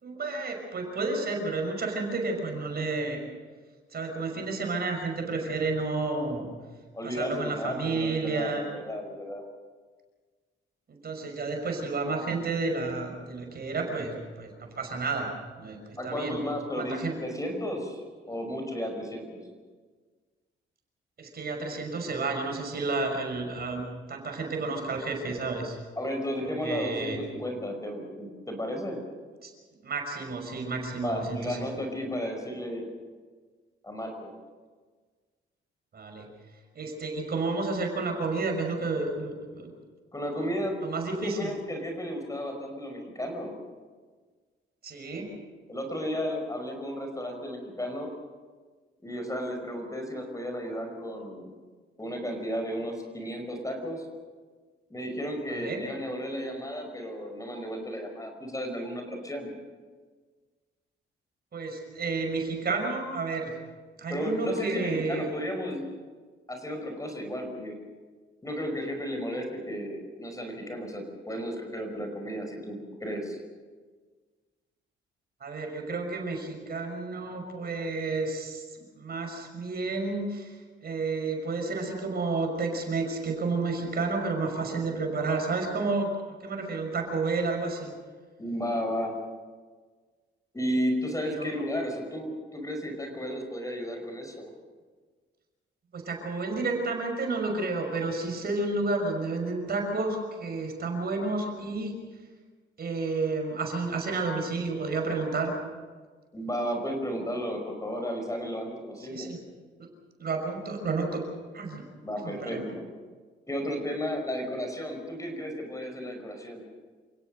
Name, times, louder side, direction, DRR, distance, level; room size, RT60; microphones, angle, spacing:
voice 1, 0.0-3.3 3.9-6.5 7.0-8.6 10.9-15.3 15.6-15.8 16.0-16.4 16.8-17.1 21.2-25.8 26.4-27.2 29.4-29.5 29.8-31.8 35.9-36.3 36.7-39.7 40.8-41.5 44.8-45.3 55.5-55.8 61.5-63.5 64.0-65.3 75.4-78.6 79.0-86.1 86.4-87.9 91.2-91.5 95.9-101.9 102.8-105.5 109.1-109.4 110.2-111.2 111.5-111.8 112.2-112.6, right 3 dB, 50° right, 3 dB, 5.9 m, -31 dB
voice 2, 6.9-9.4 16.0-19.4 26.0-29.0 31.0-32.8 33.8-34.3 40.1-40.8 41.1-43.5 45.7-48.1 49.0-51.5 52.0-54.1 54.9-59.5 64.1-65.9 66.5-67.8 68.4-73.4 88.4-89.2 90.5-94.5 106.3-109.3 112.0-112.8 113.5-116.6, equal, 15° left, 4 dB, 5.4 m, -33 dB
28.5 x 17.0 x 6.6 m, 1.5 s
cardioid pair, 90°, 21 cm